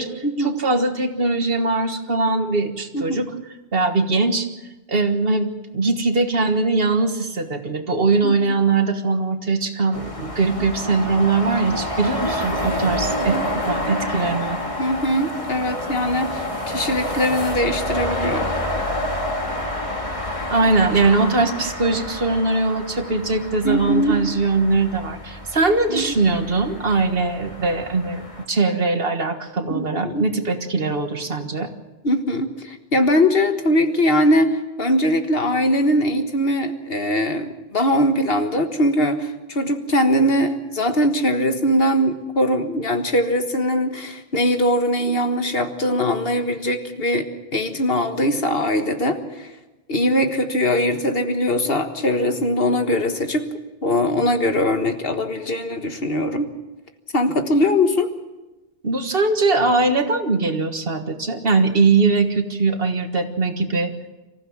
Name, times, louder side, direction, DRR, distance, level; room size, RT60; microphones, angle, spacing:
voice 1, 0.0-3.3 3.7-4.5 4.9-14.6 20.5-31.7 58.8-63.9, right 3 dB, 65° right, 6 dB, 1.8 m, -21 dB
sound 1, 9.9-28.4, left 1 dB, 30° left, 2.4 m, -28 dB
voice 2, 14.8-18.5 23.6-24.2 25.9-26.1 29.7-30.3 32.0-49.5 49.9-53.5 53.8-56.5 57.1-58.1, equal, 65° left, 6 dB, 1.8 m, -21 dB
24.5 x 15.5 x 7.3 m, 1.1 s
omnidirectional pair, 1.0 m